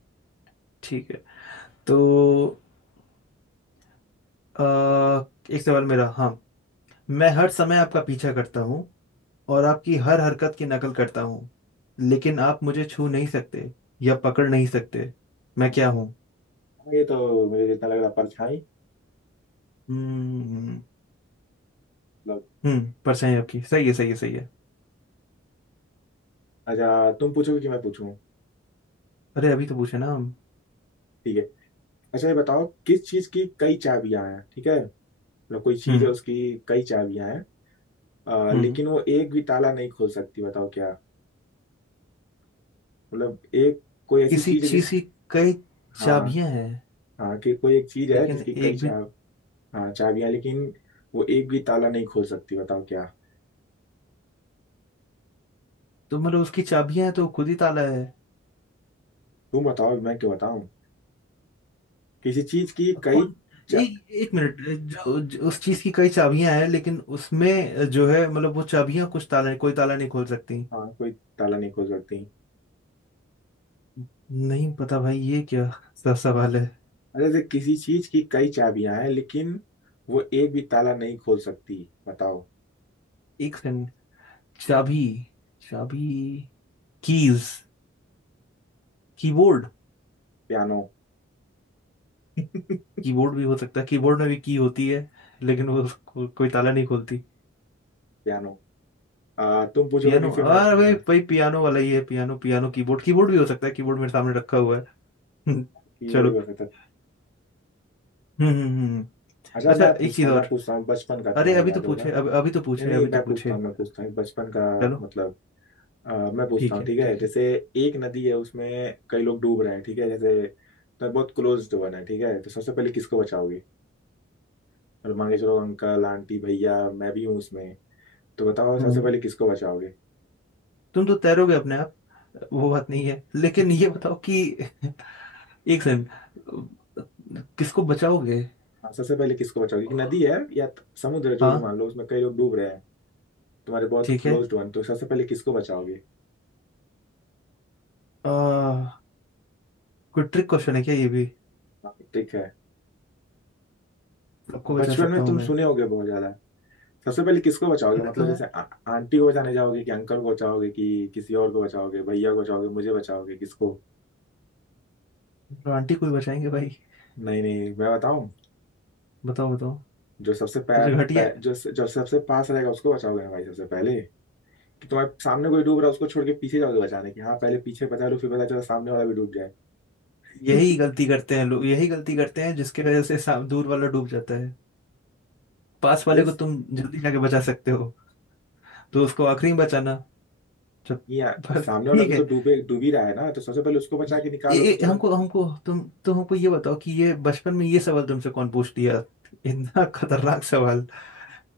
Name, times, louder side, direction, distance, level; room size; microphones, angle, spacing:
voice 1, 1.4-2.6 4.6-5.2 5.5-6.4 7.1-8.9 9.5-11.4 12.0-13.7 14.0-15.1 15.6-16.1 19.9-20.8 22.6-24.4 29.4-30.3 35.9-36.1 38.5-38.8 44.3-45.0 45.3-45.6 45.9-46.8 48.3-48.9 56.1-58.1 63.1-63.2 63.7-70.6 74.0-74.1 74.3-75.8 76.0-76.7 83.4-83.9 84.6-85.2 85.6-86.4 87.0-87.6 89.2-89.7 93.0-95.1 95.4-97.2 100.0-104.8 105.5-105.6 106.1-106.3 108.4-109.1 109.8-110.4 111.4-113.1 113.4-113.5 114.8-115.0 116.6-116.7 117.0-117.1 128.8-129.1 130.9-131.9 132.5-136.3 136.5-136.7 137.3-138.5 141.4-141.6 144.1-144.4 148.2-148.9 150.1-151.3 154.5-155.5 158.0-158.4 165.6-166.7 169.2-169.8 170.8-171.3 180.4-184.5 185.8-187.9 188.7-190.0 190.9-191.0 191.5-191.6 191.9-192.2 194.5-199.0 199.4-201.4, left 3 dB, 80° left, 0.6 m, -22 dB
voice 2, 16.9-18.6 22.3-22.4 26.7-28.2 31.2-31.4 32.1-34.9 35.5-37.4 38.3-40.9 43.1-43.7 44.1-44.8 46.0-46.3 47.2-49.1 49.7-50.7 51.1-53.1 59.5-60.6 62.2-63.3 63.7-63.8 70.7-72.3 77.1-79.6 80.1-81.8 82.2-82.4 90.5-90.9 92.4-92.5 98.3-98.5 99.4-101.0 106.0-106.4 109.5-110.0 110.2-112.1 112.8-115.3 116.0-120.5 121.0-123.6 125.0-127.7 128.4-129.9 138.8-140.7 141.0-142.8 143.7-146.0 152.1-152.5 154.6-156.3 157.1-163.7 167.2-168.3 170.2-174.0 174.9-179.5 180.5-180.6 186.1-186.3 191.1-191.3 191.7-195.0, left 2 dB, 60° left, 0.9 m, -23 dB
2.6 x 2.1 x 2.5 m
head